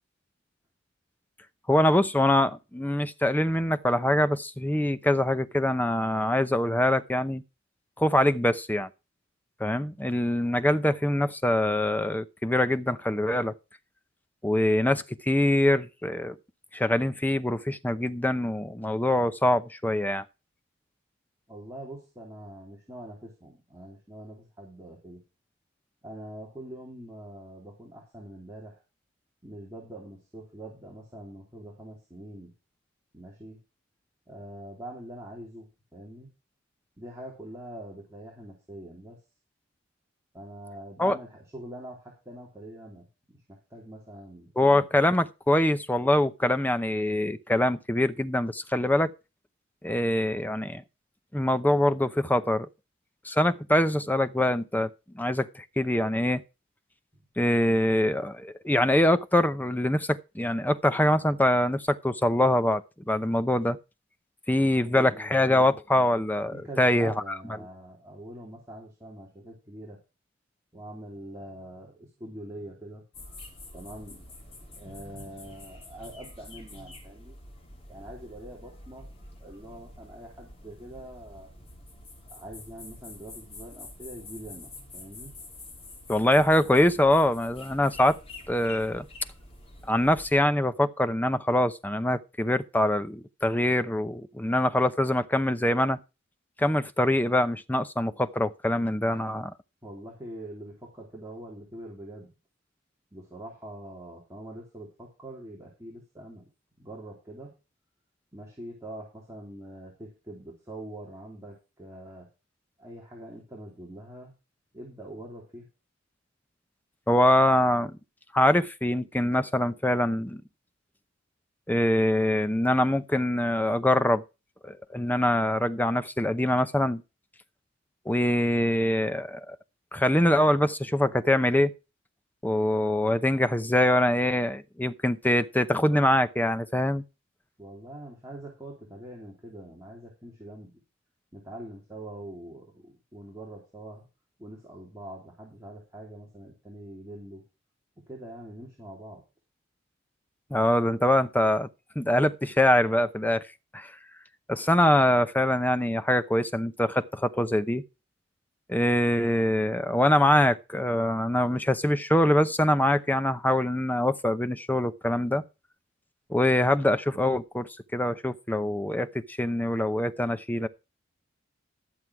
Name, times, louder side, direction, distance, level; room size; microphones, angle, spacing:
voice 1, 1.7-7.4 8.0-8.9 9.6-13.5 14.4-16.3 16.7-20.2 41.0-41.2 44.6-49.1 49.8-50.8 51.3-52.7 53.2-54.9 55.1-56.4 57.4-63.8 64.5-67.1 86.1-88.2 88.5-89.1 89.9-96.0 96.6-99.5 117.1-118.0 118.3-120.4 121.7-124.2 124.6-127.0 128.1-129.6 129.9-131.7 132.4-137.0 150.5-151.7 152.0-153.4 153.7-153.9 154.5-157.8 158.7-165.4 166.3-170.7, left 1 dB, 10° left, 0.7 m, -24 dB
voice 2, 21.5-25.2 26.0-28.8 29.4-32.5 33.1-33.6 34.3-36.3 37.0-39.2 40.3-44.5 64.5-65.7 66.5-70.0 70.7-73.0 73.7-77.3 77.9-79.1 79.4-81.5 82.3-85.3 99.8-102.3 103.1-106.5 106.8-107.5 108.3-112.3 112.8-114.3 114.7-115.7 137.6-140.7 141.3-144.1 144.4-147.4 148.0-149.2, right 1 dB, 15° right, 3.5 m, -44 dB
sound 1, 73.1-90.4, left 2 dB, 30° left, 3.7 m, -47 dB
13.0 x 7.5 x 4.8 m
head